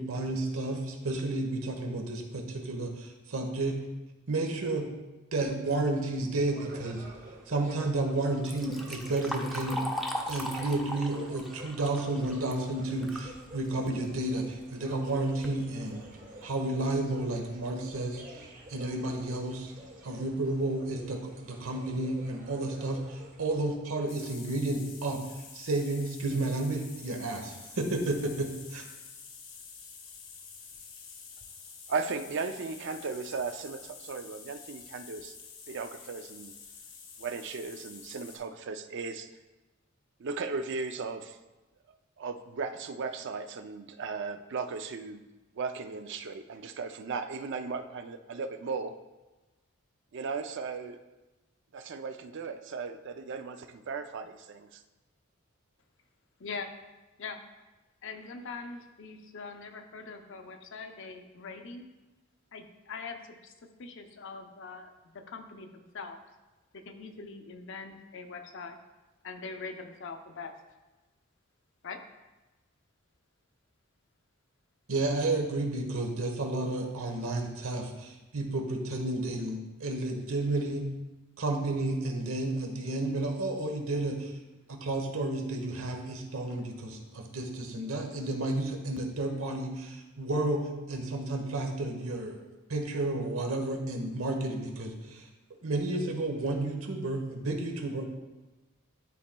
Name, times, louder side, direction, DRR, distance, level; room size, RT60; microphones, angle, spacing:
voice 1, 0.0-3.8 4.3-4.9 5.3-7.0 7.5-9.8 10.3-16.0 16.4-19.7 20.0-28.8 74.9-80.8 81.4-84.3 84.7-90.6 90.9-92.4 92.7-95.2 95.6-98.1, right 2 dB, 85° right, 3 dB, 1.0 m, -31 dB
sound 1, 6.3-23.7, right 1 dB, 40° right, 1.2 m, -50 dB
Liquid, 8.2-13.3 13.7-13.8 14.7-14.8 15.2-15.6 16.2-16.3 16.8-16.9 17.3-17.6, equal, ahead, 0.5 m, -38 dB
sound 2, 24.1-38.4, left 6 dB, 80° left, 1.1 m, -48 dB
voice 2, 31.9-35.3 35.7-36.5 37.2-39.3 40.2-41.4 42.2-45.2 45.6-48.9 50.1-51.0 51.7-54.8, right 4 dB, 60° right, 9 dB, 0.4 m, -36 dB
voice 3, 56.4-56.7 57.2-57.4 58.0-61.9 62.5-63.5 63.8-64.9 65.3-66.2 66.7-68.8 69.2-70.5 71.8-72.0, left 4 dB, 60° left, 5 dB, 0.6 m, -42 dB
11.5 x 4.2 x 2.2 m, 1.1 s
head